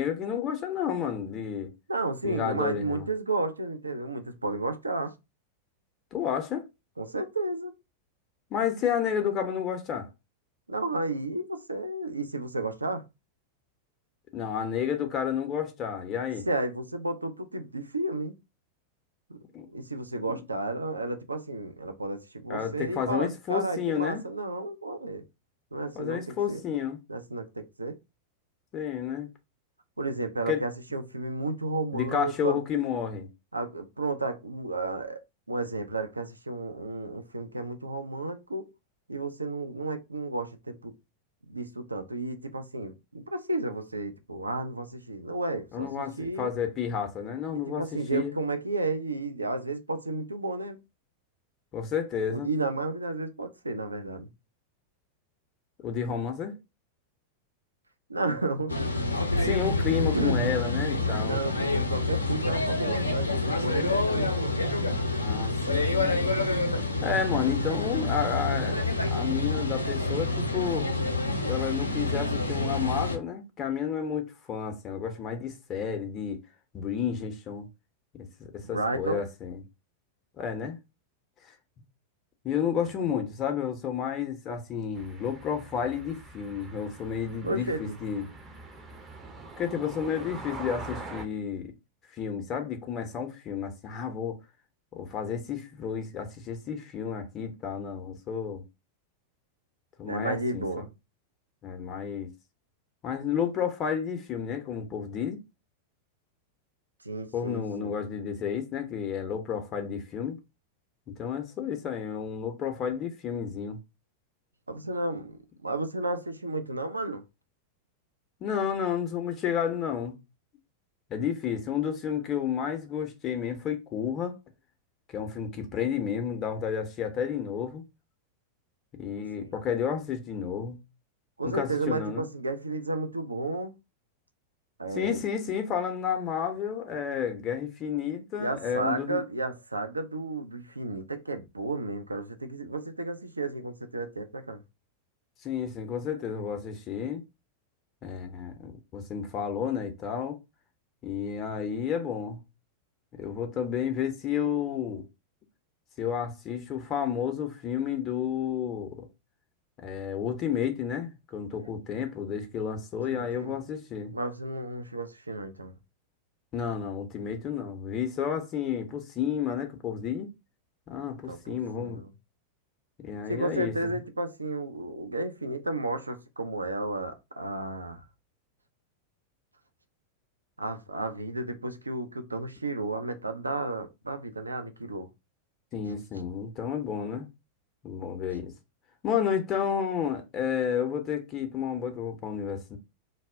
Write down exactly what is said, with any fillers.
Amiga que não gosta não, mano, de Não, sim, mas Vingadores, não. muitas gostam, entendeu? Muitas podem gostar, Tu acha? com certeza. Mas se a nega do cabo não gostar? Não, aí você. E se você gostar? Não, a nega do cara não gostar. E aí? Se aí você botou outro tipo de filme. E se você gostar, ela, ela tipo assim, ela pode assistir com Ela você tem que e fazer um falar, esforcinho, caralho, que né? massa. Não, pode. Não é assim Fazer um não tem que ser. esforcinho. Não é assim não que tem que ser. Sim, né? Por exemplo, ela quer Porque assistir um filme muito de cachorro romântico. que morre. a- Pronto, a- um a- um exemplo, ela quer assistir um, um, um filme que é muito romântico e você não, não, é, não gosta tipo, disso tanto. E tipo assim, não precisa você, tipo, ah, não vou assistir. Não é, Eu você não vou assi- assistir fazer pirraça, né? Não, e não vou tipo assim, ver assistir. como é que é. E, e às vezes pode ser muito bom, né? Com certeza. E na maioria das vezes pode ser, na verdade. O de romance? Não, Sim, o clima com ela, né? E tal. não, porque qualquer filme tá bom, vai ter Ah, sim. É, mano, então a, a, a mina da pessoa, tipo, se ela não quiser assistir uma Marvel, né? Porque a minha não é muito fã, assim, ela gosta mais de série, de Bridgerton, essas, essas coisas Brighton. assim. É, né? E eu não gosto muito, sabe? Eu sou mais, assim, low profile de filme. Eu sou meio di- Por quê? difícil de. Porque, tipo, eu sou meio difícil de assistir filme, sabe? De começar um filme, assim, ah, vou, vou fazer esse, vou assistir esse filme aqui e tal. Não, eu sou, sou É mais mais de assim, sabe? boa. É mais, mais low profile de filme, né? Como o povo diz. Sim, O povo sim, não, não sim. gosta de dizer isso, né? Que é low profile de filme. Então é só isso aí, é um low profile de filmezinho. Mas você não, mas você não assiste muito, não, mano? Não, não, não sou muito chegado, não. É difícil. Um dos filmes que eu mais gostei mesmo foi Corra, que é um filme que prende mesmo, dá vontade de assistir até de novo. E qualquer dia eu assisto de novo. Com Nunca certeza, assistiu mas não, tipo né? assim, Guerra Infinita é muito bom. Sim, É, sim, sim. Falando na Marvel, é, Guerra Infinita e a é um dos. saga, e a saga do, do Infinita, que é boa mesmo, cara. Você tem que, você tem que assistir assim quando você tiver tempo, né, cara? Sim, sim, com certeza eu vou assistir. É, você me falou, né, e tal. E aí é bom. Eu vou também ver se eu, se eu assisto o famoso filme do é, Ultimate, né? Que eu não tô com o tempo desde que lançou, e Sim, aí eu vou sim. assistir. Mas você não, não chegou a assistir, não, então. Não, não, Ultimate não. Vi só assim, por cima, né? Que o povo diz. Ah, por Só por cima, vamos. cima. E Sim, aí com é isso. certeza, tipo assim, o, o Guerra Infinita mostra assim, como ela, a, a, a vida depois que o, que o Thanos tirou a metade da, da vida, né? Aniquilou. Sim, sim. Então é bom, né? Bom ver isso. Mano, então é, eu vou ter que tomar um banho que eu vou pra universidade.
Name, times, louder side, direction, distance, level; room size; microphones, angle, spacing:
voice 1, 0.0-1.7 2.2-3.0 6.1-6.7 8.5-10.1 14.3-16.5 19.5-19.7 20.3-20.4 22.5-24.2 26.0-27.0 28.7-29.3 30.5-30.6 31.9-33.3 45.7-48.3 51.7-52.5 55.8-56.6 59.3-61.4 65.2-66.4 67.0-70.9 71.5-76.4 76.7-77.7 78.1-78.3 78.7-79.6 80.4-80.8 82.4-88.2 89.6-91.7 92.2-94.4 94.9-98.6 100.0-100.8 101.6-102.3 103.0-105.4 107.3-110.4 111.1-113.8 118.4-120.2 121.1-124.4 125.1-127.8 128.9-130.8 131.4-132.2 134.9-139.2 145.4-147.2 148.0-150.4 151.0-152.4 153.2-155.0 156.0-159.1 159.8-164.1 166.5-170.3 170.9-172.1 173.0-173.9 185.7-187.3 187.8-188.5 189.0-192.8, left 8 dB, 30° left, 0.5 m, -31 dB
voice 2, 1.9-5.1 7.0-7.7 10.7-13.0 16.5-18.3 19.3-19.4 19.7-25.2 25.7-26.6 27.1-28.0 30.0-32.6 33.5-35.2 35.5-38.7 39.1-40.9 41.5-46.5 47.8-50.8 52.3-54.3 58.1-59.1 60.1-60.5 61.2-64.6 78.6-79.2 87.4-88.0 100.1-100.9 107.0-107.9 114.7-117.2 129.4-129.5 131.4-133.7 134.8-135.2 138.4-144.6 163.1-163.6 164.1-165.8 171.3-172.1 173.3-178.0 180.6-185.1, right 2 dB, 80° right, 0.3 m, -32 dB
sound 1, 58.7-73.2, left 2 dB, 85° left, 0.4 m, -27 dB
sound 2, 85.0-91.3, right 3 dB, 20° right, 0.5 m, -43 dB
2.0 x 2.0 x 3.4 m
figure-of-eight pair, 90°, 0 cm